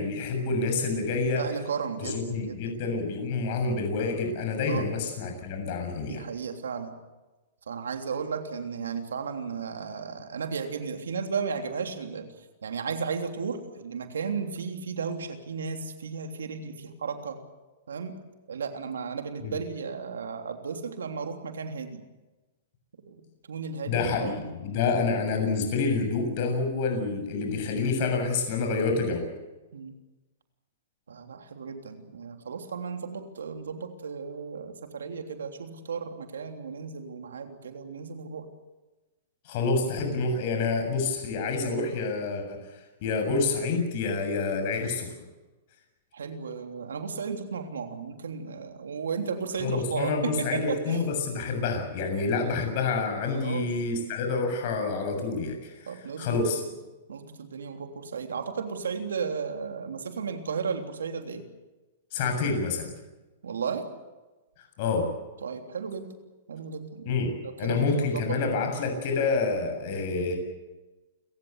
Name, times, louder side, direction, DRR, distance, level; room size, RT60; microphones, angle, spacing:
voice 1, 0.0-1.4 2.0-6.2 19.4-19.6 23.9-29.3 39.5-45.1 49.6-55.9 56.2-56.6 62.1-62.9 64.8-65.1 67.1-67.3 67.6-70.4, left 4 dB, 55° left, 4 dB, 7.0 m, -28 dB
voice 2, 1.4-2.6 4.7-4.9 6.1-7.0 7.7-17.4 17.9-18.1 18.5-22.0 23.1-23.2 23.5-24.6 29.7-29.9 31.1-38.4 46.1-51.0 53.3-53.7 55.9-56.4 57.1-61.4 63.4-63.9 65.4-66.1 66.5-68.9, right 5 dB, 90° right, 5 dB, 3.3 m, -34 dB
29.5 x 16.0 x 8.2 m, 1.1 s
hypercardioid pair, 130°, 0 cm